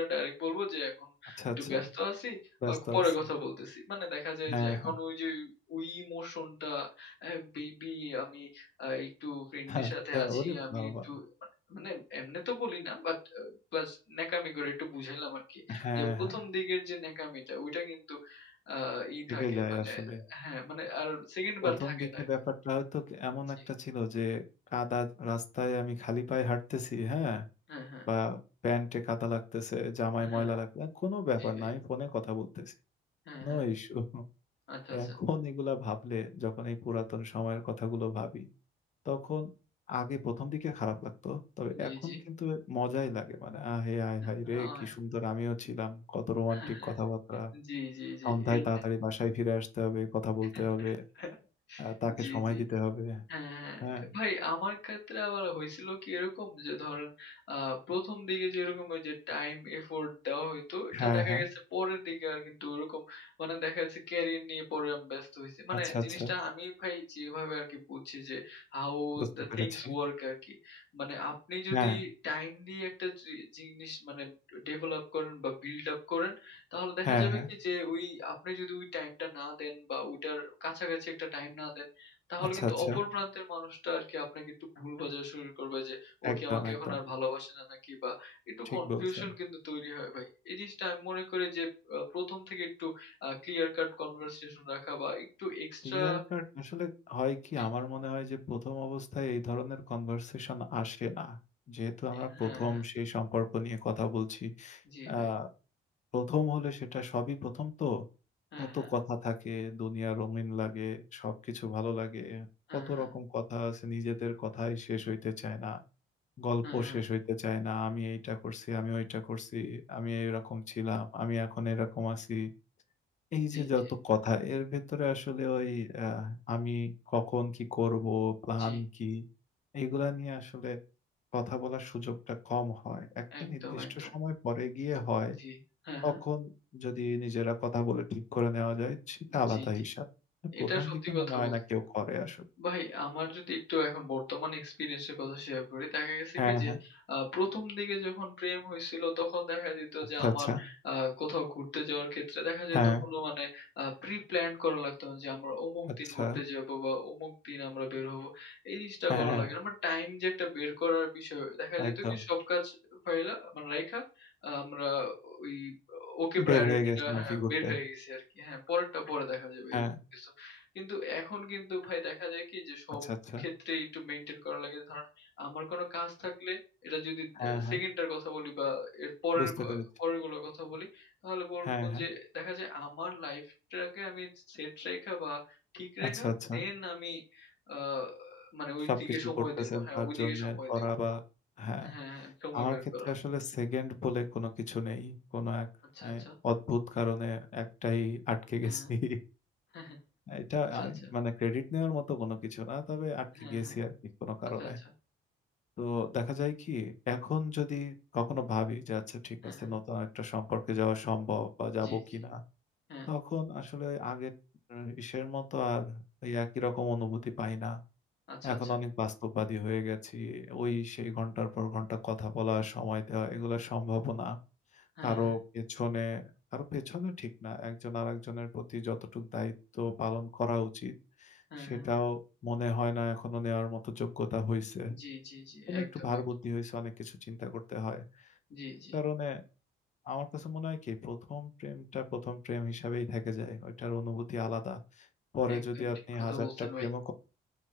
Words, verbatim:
Direct বলব যে, "এখন আচ্ছা, একটু আচ্ছা। ব্যস্ত আছি, আ ব্যস্ত পরে আছি। কথা বলতেছি।" মানে দেখা যায় যে হ্যাঁ, এখন হ্যাঁ। ওই যে ওই ইমোশনটা "অ্যা বেবি আমি আ একটু ফ্রেন্ডের হ্যাঁ, সাথে হ্যাঁ, আছি। ওরে আমি বাবা! একটু" মানে মানে এমনে তো বলি না বাট আ বাস ন্যাকামি করে একটু বুঝাইলাম আরকি। যে হ্যাঁ, হ্যাঁ। প্রথম দিকের যে ন্যাকামিটা ওইটা কিন্তু আ ই থেকে থাকে যায় মানে আসলে। হ্যাঁ, মানে আর সেকেন্ড বার প্রথম থাকে না। দিকে ব্যাপারটা হয়তো ক এমন জি। একটা ছিল যে কাদা রাস্তায় আমি খালি পায়ে হাঁটতেছি, হ্যাঁ? হ্যাঁ, হ্যাঁ। বা প্যান্টে কাদা লাগতেছে, জামায় হ্যাঁ, ময়লা লাগবে। কোন জি, ব্যাপার জি। না। আমি ফোনে কথা বলতেছি। হ্যাঁ, নো হ্যাঁ। ইস্যু। আচ্ছা, আচ্ছা। এখন এগুলা ভাবলে যখন এই পুরাতন সময়ের কথাগুলো ভাবি, তখন আগে প্রথম দিকে খারাপ লাগতো। তবে জি, এখন জি। কিন্তু মজাই লাগে। মানে আহে আয় হায়রে! কি আ সুন্দর আমিও ছিলাম। কত রোমান্টিক কথাবার্তা। জি, জি, জি। সন্ধ্যায় এই তাড়াতাড়ি বাসায় ফিরে আসতে হবে, কথা বলতে হবে, আ তাকে জি, সময় জি। দিতে হবে। হ্যাঁ, হ্যাঁ। হ্যাঁ? ভাই আমার ক্ষেত্রে আবার হইছিল কি এরকম যে ধরেন আ প্রথম দিকে যেরকম ওই যে টাইম এফোর্ট দেওয়া হইতো, এটা হ্যাঁ, দেখা হ্যাঁ। গেছে পরের দিকে আর কিন্তু ওরকম মানে দেখা যাচ্ছে ক্যারিয়ার নিয়ে পরে আমি ব্যস্ত হইছি। মানে আচ্ছা, আচ্ছা। জিনিসটা আমি ভাই যেভাবে আরকি বুঝছি যে how বুঝতে the things পেরেছি। work আরকি। মানে আপনি যদি হ্যাঁ, টাইম দিয়ে একটা জি জিনিস মানে ডেভেলপ করেন বা বিল্ড আপ করেন, তাহলে দেখা হ্যাঁ, যাবে হ্যাঁ। কি যে ওই আপনি যদি ওই টাইমটা না দেন বা ওইটার কাছাকাছি একটা টাইম না দেন তাহলে আচ্ছা, কিন্তু আচ্ছা। অপর প্রান্তের মানুষটা আরকি আপনাকে একটু ভুল বোঝা শুরু করবে যে, ও কি একদম, আমাকে এখন একদম। আর ভালোবাসে না নাকি বা একটু ঠিক বলছেন। কনফিউশন কিন্তু তৈরি হয় ভাই। এই জিনিসটা আমি মনে করি যে আ প্রথম থেকে একটু আ ক্লিয়ার কাট কনভারসেশন রাখা বা একটু এক্সট্রা ক্লিয়ার কাট আসলে হয় কি জি, আমার মনে হয় যে প্রথম অবস্থায় এই ধরনের কনভারসেশন আসে না। যেহেতু জি, আমরা হ্যাঁ, প্রথম হ্যাঁ। সেই সম্পর্ক নিয়ে কথা বলছি। জি আ ভাই। প্রথম হলে সেটা সবই প্রথম তো। হ্যাঁ, কত হ্যাঁ। কথা থাকে, দুনিয়া রঙিন লাগে, সবকিছু ভালো লাগে। হ্যাঁ, কত হ্যাঁ। রকম কথা আছে নিজেদের কথাই শেষ হইতে চায় না। গল্প হ্যাঁ, হ্যাঁ। শেষ হইতে চায় না। আমি এইটা করছি, আমি ওইটা করছি, আমি এরকম ছিলাম, আমি এখন এরকম আছি। এই জি, যে জি। যত কথা এর ভেতরে আসলে ওই আ আমি কখন কি করব, জি। প্ল্যান কি, এগুলা নিয়ে আসলে কথা বলার সুযোগটা কম হয়। একটা একদম, নির্দিষ্ট একদম। সময় পরে গিয়ে হয়। জি। হ্যাঁ, হ্যাঁ। তখন যদি নিজেরা কথা বলে ঠিক করে নেওয়া যায় সেটা জি, আলাদা জি। হিসাব। এটা প্রথম সত্যি দিকে মনে কথা হয় না বলছেন। কেউ করে আসলে। ভাই আমার যদি একটু এখন বর্তমান এক্সপেরিয়েন্স এর কথা শেয়ার করি, দেখা গেছে কি হ্যাঁ, যে হ্যাঁ। আ প্রথম দিকে যখন প্রেম হইছিল তখন দেখা যেত যে আচ্ছা, আমার আচ্ছা। আ কোথাও ঘুরতে যাওয়ার ক্ষেত্রে দেখা যেত হ্যাঁ, কোনো মানে আ প্রি প্ল্যান করা লাগতো না যে আমরা অমুক দিন আচ্ছা। ঘুরতে যাবো বা অমুক দিন আমরা বের হবো। এই জিনিসটা করা হ্যাঁ, লাগে না। আমার টাইম যে একটা বের করার বিষয় দেখা যেত কি একদম। সব কাজ ফাইলা মানে রাইখা আহ, আমরা ওই ওকে বের হয়ে প্রায়োরিটি টা গেছেন আরকি হ্যাঁ, বের ঘুরতে। হয়ে গেছি আরকি। হ্যাঁ, পরেরটা পরে দেখা যাবে হ্যাঁ, এরকম কিছু। কিন্তু এখন কিন্তু ভাই দেখা যায় কি যে সব আচ্ছা, আচ্ছা। ক্ষেত্রেই একটু মেইনটেইন করা লাগে। ধরেন আমার কোন কাজ থাকলে এটা যদি আ হ্যাঁ, হ্যাঁ। সেকেন্ড টার কথা বলি বা এর পরের ব বুঝতে পেরেছি। পরের গুলোর কথা বলি, তাহলে বলব হ্যাঁ, হ্যাঁ। যে দেখা যায় আমার লাইফটাকে আমি সেট রাইখা বা ঠিক আচ্ছা, রেখা আচ্ছা। দেন আমি আ মানে ওই দিকে সবকিছু সময় দিব। করতেছেন হ্যাঁ, তার ওইদিকে জন্যে সময় দিব। করা বা হ্যাঁ। হ্যাঁ, হ্যাঁ, সময় আমার বের ক্ষেত্রে করা। আসলে সেকেন্ড বলে কোনো কিছু নেই। কোনো এক আচ্ছা, এ আচ্ছা। অদ্ভুত কারণে একটাই আটকে হ্যাঁ, গেছি। হ্যাঁ, হ্যাঁ। এটা আচ্ছা, আমি আচ্ছা। মানে ক্রেডিট নেওয়ার মতো কোনো কিছু না। তবে আটকে হ্যাঁ, গেছি হ্যাঁ। আরকি কোনো আচ্ছা, কারণে। আচ্ছা। তো দেখা যায় কি এখন যদি কখনো ভাবি যে আচ্ছা ঠিক হ্যাঁ, আছে হ্যাঁ। নতুন একটা সম্পর্কে যাওয়া সম্ভব বা জি, যাবো জি। কিনা? হ্যাঁ। তখন আসলে আগের আ ইসের মতো আর ওই একই রকম অনুভূতি পাই না। আচ্ছা, এখন আচ্ছা। অনেক বাস্তববাদী হয়ে গেছি। ওই সেই ঘন্টার পর ঘন্টা কথা বলা, সময় দেওয়া এগুলা সম্ভবও না। হ্যাঁ, কারো হ্যাঁ। পেছনে, কারো পেছনে ঠিক না। একজন আরেকজনের প্রতি যতটুক দায়িত্ব পালন করা উচিত, হ্যাঁ, হ্যাঁ। সেটাও মনে হয় না এখনো নেওয়ার মতো যোগ্যতা হইছে। জি, জি, জি। মানে একটু একদম, ভার একদম। বুদ্ধি হইছে, অনেক কিছু চিন্তা করতে হয়। জি, জি। কারণে আমার কাছে মনে হয় কি প্রথম প্রেমটা প্রথম প্রেম হিসাবেই থেকে যায়। ওইটার অনুভূতি আলাদা। পরে যদি একদম ঠিক আপনি কথা হাজার টা বলছেন ভাই। প্রেমও ক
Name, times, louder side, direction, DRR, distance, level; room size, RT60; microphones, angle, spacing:
voice 1, 0.0-2.4 2.7-11.2 11.7-22.3 27.7-28.1 30.2-30.5 31.4-31.5 33.3-33.6 34.7-35.1 41.7-42.2 44.5-44.9 46.5-46.9 47.5-48.6 50.5-50.9 51.2-51.3 51.7-51.9 52.2-52.6 53.3-96.2 102.2-102.8 104.9-105.3 108.5-108.8 112.7-113.0 116.6-117.0 123.5-123.7 128.6-128.8 133.3-134.1 135.4-135.5 135.8-136.2 139.3-139.7 140.5-141.5 142.6-146.7 147.1-169.8 170.1-173.0 173.4-190.8 191.8-193.1 195.9-196.3 198.6-198.9 199.7-200.0 200.7-200.9 203.3-203.8 204.6-204.7 209.4-209.7 211.8-212.0 212.9-213.1 218.3-218.6 225.0-225.3 231.5-231.9 235.0-236.2 238.5-239.0 245.5-245.9 246.3-246.9, left 4 dB, 60° left, 1 dB, 1.1 m, -37 dB
voice 2, 1.4-1.8 2.6-3.0 4.5-4.9 9.7-11.0 15.7-16.4 19.3-20.2 21.6-24.4 24.7-27.5 28.1-32.7 33.4-34.2 34.9-38.5 39.1-39.5 39.9-47.5 48.2-51.1 51.8-53.2 53.8-54.1 60.9-61.4 65.9-66.3 69.2-69.9 71.7-72.0 77.0-77.5 82.4-83.0 86.2-87.0 88.6-89.3 95.8-101.4 101.7-105.5 106.1-108.1 108.6-112.5 112.7-115.8 116.4-122.5 123.3-129.3 129.7-130.8 131.3-135.4 136.0-140.1 140.6-142.4 146.4-146.8 150.2-150.6 152.7-153.0 155.9-156.4 159.1-159.5 161.8-162.2 166.4-167.8 169.7-170.0 173.0-173.5 177.4-177.8 179.4-179.8 181.6-182.0 186.0-186.6 188.8-191.2 191.6-192.8 193.0-195.7 196.0-199.2 200.3-203.9 204.2-204.8 205.8-212.4 213.1-214.3 214.7-217.8 218.4-224.4 224.7-226.2 226.5-230.9 231.2-235.0 235.7-238.0 238.9-239.4 240.1-245.1 245.3-247.1, left 5 dB, 40° left, 8 dB, 0.4 m, -34 dB
3.1 x 2.9 x 2.2 m, 0.32 s
cardioid pair, 90°, 20 cm